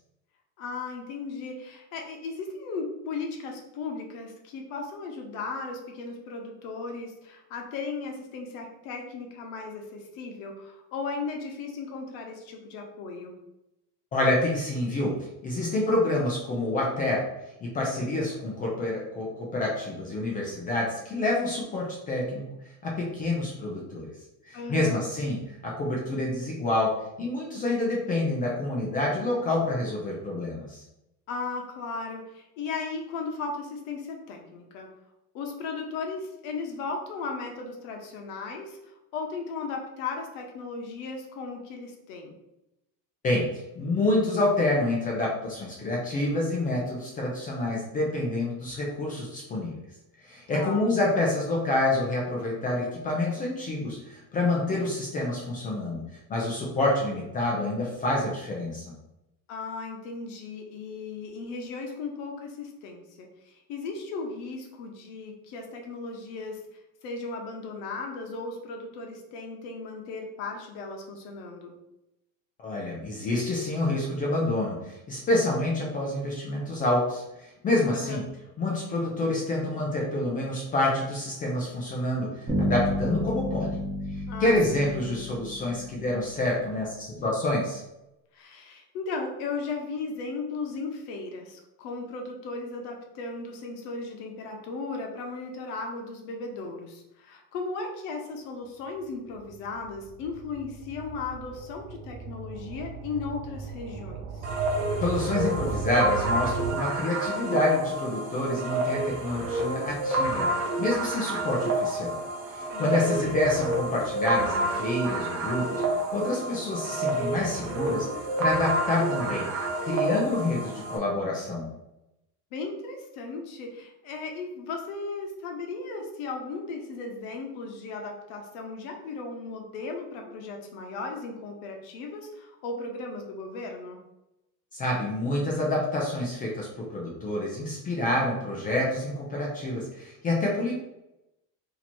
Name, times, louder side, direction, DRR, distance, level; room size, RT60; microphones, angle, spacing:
voice 1, 0.6-13.4 24.5-25.0 31.3-34.9 35.3-42.4 50.5-50.8 59.5-66.6 67.0-71.7 77.9-78.2 84.3-84.8 88.3-104.5 112.7-113.3 122.5-134.0, left 4 dB, 85° left, 2 dB, 1.0 m, -36 dB
voice 2, 14.1-17.2 17.6-22.5 22.8-24.1 24.5-30.8 43.2-43.5 43.8-49.7 50.2-56.0 56.3-58.8 72.6-78.2 78.6-83.8 84.4-87.8 105.0-112.2 112.5-121.7 134.7-140.7, left 2 dB, 25° left, -3 dB, 0.5 m, -28 dB
sound 1, 82.5-86.2, equal, 10° right, 0.9 m, -30 dB
sound 2, 99.3-106.7, right 4 dB, 90° right, 0.5 m, -37 dB
sound 3, 104.4-121.0, right 1 dB, 45° right, 0.8 m, -29 dB
2.9 x 2.8 x 4.3 m, 0.90 s
cardioid pair, 165°, 36 cm